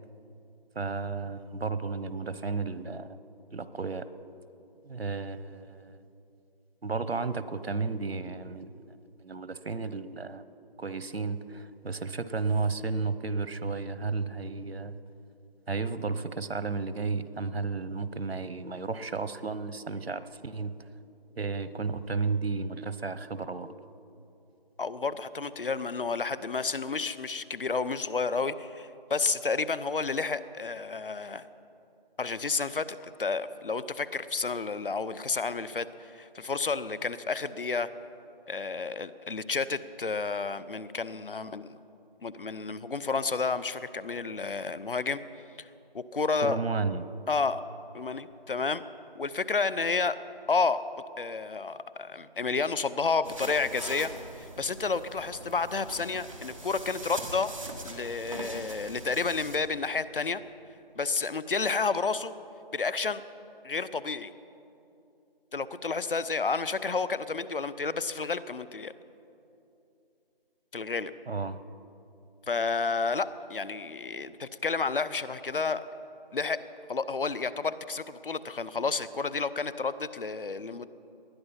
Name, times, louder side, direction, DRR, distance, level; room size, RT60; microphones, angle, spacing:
voice 1, 0.7-3.2 3.5-4.1 4.9-6.0 6.8-8.7 9.2-10.4 10.8-14.9 15.7-20.7 21.4-23.7 46.4-47.1 71.3-71.6, right 4 dB, 90° right, 14 dB, 0.9 m, -33 dB
voice 2, 24.8-31.4 32.2-37.9 38.5-41.8 42.2-45.2 45.9-46.6 47.3-47.6 47.9-48.8 49.2-50.2 50.5-50.8 51.2-54.1 54.4-57.5 57.8-60.4 61.0-62.3 62.7-63.2 63.6-64.3 65.5-68.9 70.7-71.1 72.5-75.8 76.3-76.6 76.9-80.9, left 4 dB, 65° left, 15 dB, 0.8 m, -30 dB
sound 1, 53.2-59.6, right 2 dB, 35° right, 1.4 m, -42 dB
19.5 x 11.5 x 5.7 m, 2.7 s
figure-of-eight pair, 175°, 30 cm